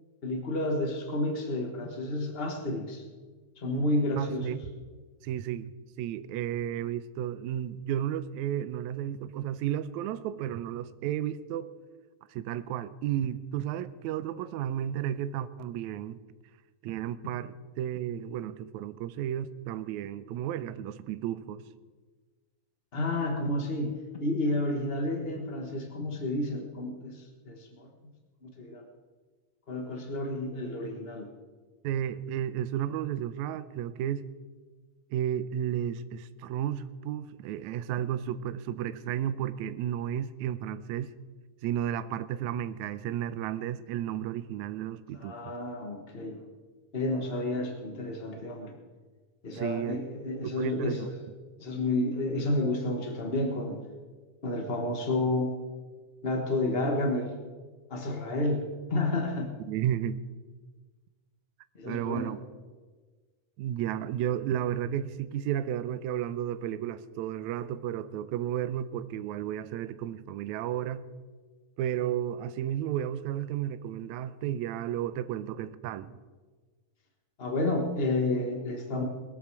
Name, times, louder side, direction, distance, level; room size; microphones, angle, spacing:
voice 1, 0.2-3.0 3.6-4.5 22.9-27.9 28.4-28.8 29.7-31.3 45.1-46.4 46.9-48.7 49.4-51.2 51.6-53.8 54.4-55.5 56.2-57.3 57.9-59.5 61.7-62.3 77.4-79.0, left 2 dB, 55° left, 0.6 m, -30 dB
voice 2, 4.2-4.6 5.2-11.7 12.3-16.2 16.8-21.7 31.8-34.3 35.1-41.1 41.6-45.6 49.5-50.0 50.4-51.1 59.7-60.2 61.9-62.4 63.6-71.0 71.8-76.2, right 11 dB, 80° right, 1.9 m, -33 dB
20.0 x 14.5 x 4.8 m
omnidirectional pair, 3.7 m